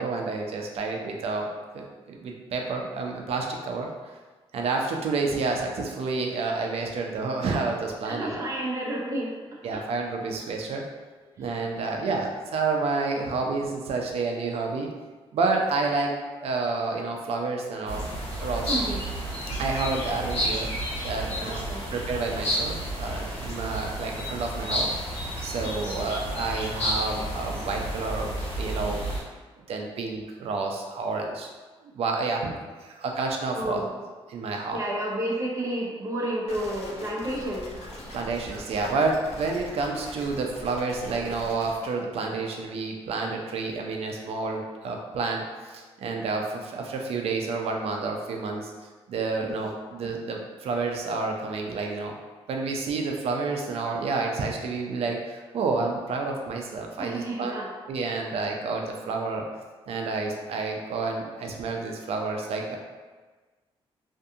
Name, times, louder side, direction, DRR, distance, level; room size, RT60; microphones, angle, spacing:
voice 1, 0.0-3.9 4.5-8.5 9.6-10.8 11.4-14.9 15.3-18.0 18.4-18.7 19.6-20.7 21.0-21.6 21.9-24.9 25.4-29.1 29.7-31.5 31.8-32.5 32.8-33.8 34.3-34.8 38.1-48.7 49.1-52.1 52.5-57.6 57.9-59.5 59.9-62.8, right 3 dB, 70° right, 1 dB, 0.4 m, -29 dB
voice 2, 8.0-9.8 11.4-11.5 11.8-12.2 18.7-19.0 21.4-21.9 25.6-25.9 33.5-33.9 34.7-37.7 49.4-49.5 57.0-57.7, right 1 dB, 30° right, -4 dB, 0.6 m, -31 dB
sound 1, 17.9-29.2, equal, 65° left, 1.0 m, -31 dB
sound 2, 36.5-41.9, equal, 80° left, 0.6 m, -42 dB
2.5 x 2.3 x 2.7 m, 1.3 s
cardioid pair, 100°, 11 cm